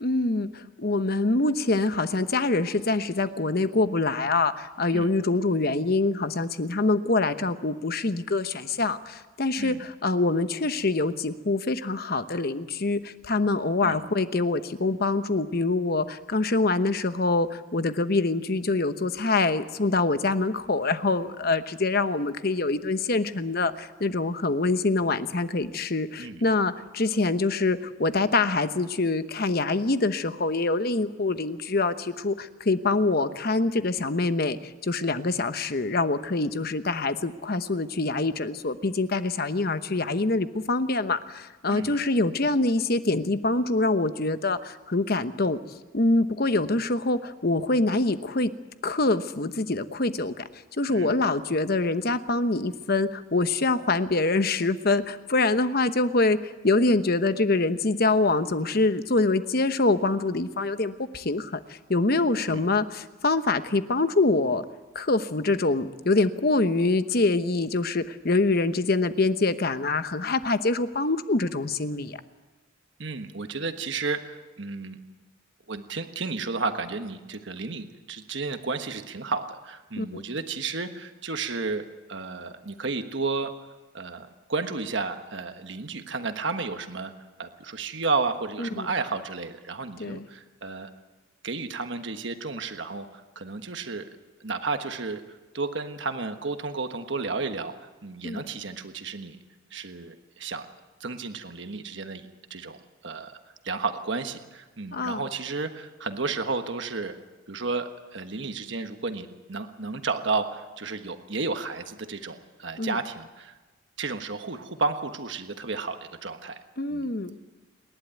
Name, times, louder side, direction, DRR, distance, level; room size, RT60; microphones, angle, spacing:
voice 1, 0.0-45.6 45.9-48.5 48.8-50.4 50.8-64.7 64.9-72.2 80.0-80.2 88.6-88.9 90.0-90.2 98.2-98.5 104.9-105.2 112.8-113.0 116.8-117.4, left 3 dB, 50° left, 11 dB, 1.0 m, -25 dB
voice 2, 73.0-75.0 75.7-83.5 83.9-87.1 87.4-90.9 91.4-93.1 93.3-94.1 94.4-99.4 99.7-100.7 101.0-102.8 103.0-103.4 103.6-107.2 107.5-113.6 114.0-116.6 116.9-117.0, right 4 dB, 60° right, 7 dB, 1.3 m, -32 dB
28.5 x 11.5 x 9.2 m, 1.2 s
head